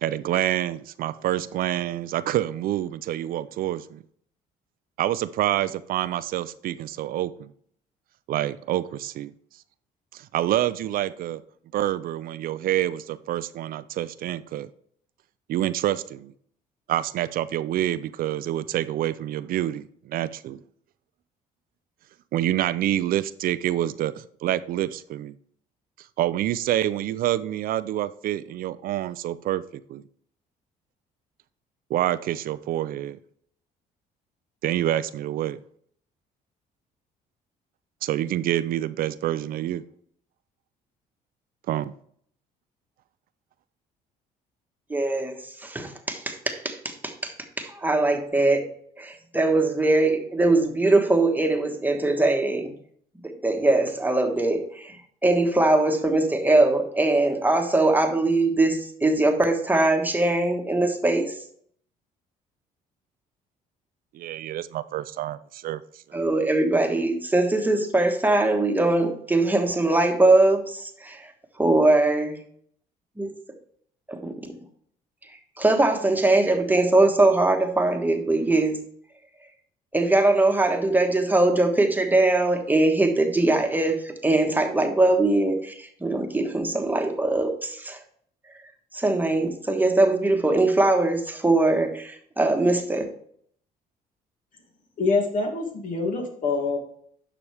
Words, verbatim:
At a glance, my first glance, I couldn't move until you walked towards me. I was surprised to find myself speaking so open, like okra seeds. I loved you like a Berber when your head was the first one I touched and cut. You entrusted me. I'll snatch off your wig because it would take away from your beauty, naturally. When you not need lipstick, it was the black lips for me. Or when you say, when you hug me, how do I fit in your arms so perfectly? Why I kiss your forehead? Then you ask me to wait. So you can give me the best version of you. Pump. Yes. I like that. That was very, that was beautiful and it was entertaining. That, yes, I loved it. Any flowers for Mister L. And also, I believe this is your first time sharing in the space. Yeah, yeah, that's my first time, for sure, for sure. So everybody, since this is first time, we gonna give him some light bulbs for this. Clubhouse done changed everything, so it's so hard to find it, but yes. And if y'all don't know how to do that, just hold your picture down and hit the G I F and type light bulb in. We're gonna give him some light bulbs tonight. So yes, that was beautiful. Any flowers for uh, Mister Yes, that was beautiful.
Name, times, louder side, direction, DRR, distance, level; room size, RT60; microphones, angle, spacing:
voice 1, 0.0-4.0 5.0-7.5 8.3-9.3 10.1-11.4 11.7-14.7 15.5-16.3 16.9-20.6 22.3-25.4 26.0-29.6 29.9-30.0 31.9-33.2 34.6-35.6 38.0-39.8 41.7-41.9 64.1-66.2, right 13 dB, 65° right, 15 dB, 0.4 m, -27 dB
voice 2, 44.9-48.7 49.0-52.7 53.2-55.0 55.2-61.3 66.1-71.3 71.6-72.4 73.2-73.3 74.1-74.5 75.6-78.8 79.9-88.0 88.9-93.1, right 2 dB, 10° right, 4 dB, 1.3 m, -21 dB
voice 3, 95.0-96.8, left 3 dB, 60° left, 2 dB, 2.4 m, -25 dB
9.8 x 6.0 x 3.4 m, 0.62 s
cardioid pair, 95°, 16 cm